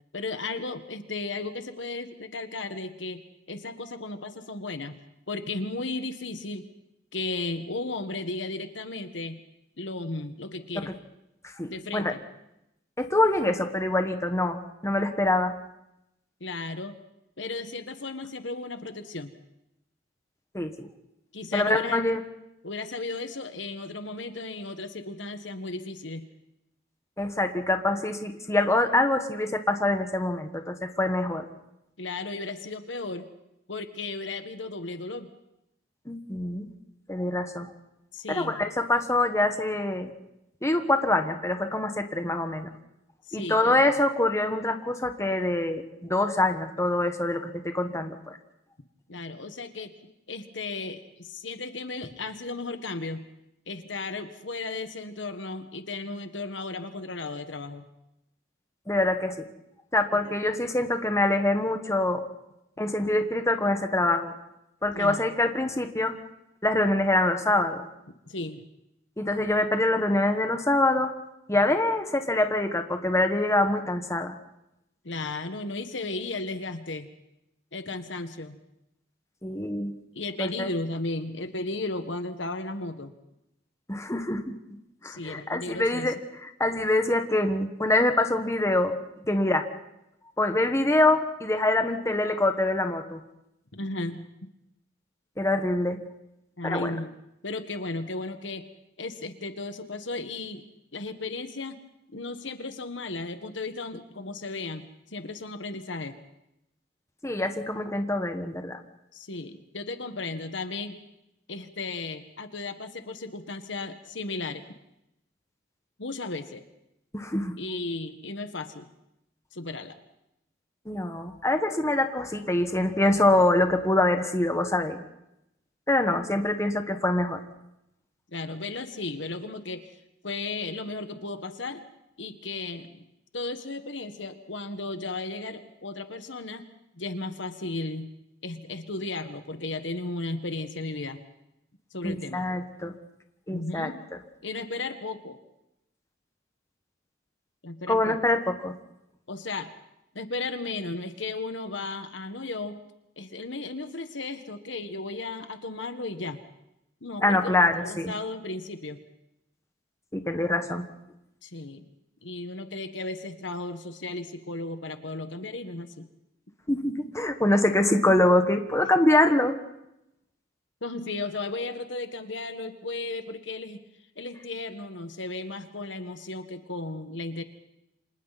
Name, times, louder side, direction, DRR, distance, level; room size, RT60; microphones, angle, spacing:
voice 1, 0.1-3.2 3.5-5.0 5.3-6.7 7.1-9.4 9.8-10.9 11.7-12.2 16.4-17.0 17.4-19.3 21.3-22.0 22.6-26.2 32.0-33.3 33.7-35.3 38.1-38.6 43.3-43.9 49.1-49.9 50.3-53.2 53.7-57.8 60.2-60.3 64.9-65.3 68.3-68.6 75.0-77.1 77.7-78.6 80.1-83.1 85.1-86.1 93.7-94.5 96.6-97.1 97.4-98.7 99.0-100.6 100.9-101.8 102.1-104.8 105.1-106.2 109.1-111.0 111.5-114.6 116.0-116.6 117.6-118.9 119.5-120.0 128.3-129.9 130.2-131.8 132.2-133.0 133.3-136.6 137.0-138.1 138.4-141.2 141.9-142.6 143.5-144.0 144.4-145.4 147.6-148.2 149.3-149.7 150.1-152.8 153.2-156.4 157.0-159.0 161.4-161.9 162.2-166.1 170.8-173.8 174.2-177.4, left 3 dB, 70° left, 8 dB, 1.5 m, -35 dB
voice 2, 11.4-12.1 13.0-15.5 20.5-20.9 21.5-22.2 27.2-31.5 36.1-36.7 37.1-37.7 38.3-40.1 40.6-42.7 43.3-48.4 58.9-59.5 59.9-62.2 62.8-64.3 64.8-66.1 66.6-67.8 69.2-71.1 71.5-74.3 79.4-79.9 80.4-80.7 83.9-84.6 85.0-86.2 86.6-89.0 89.3-89.7 90.4-93.2 95.4-96.0 96.6-96.9 107.2-108.8 117.1-117.5 120.8-125.0 125.9-127.4 142.0-142.9 143.5-143.9 147.9-148.7 157.2-158.1 160.1-160.8 166.7-169.6, left 2 dB, 15° left, 6 dB, 1.4 m, -25 dB
29.0 x 26.0 x 4.2 m, 0.85 s
head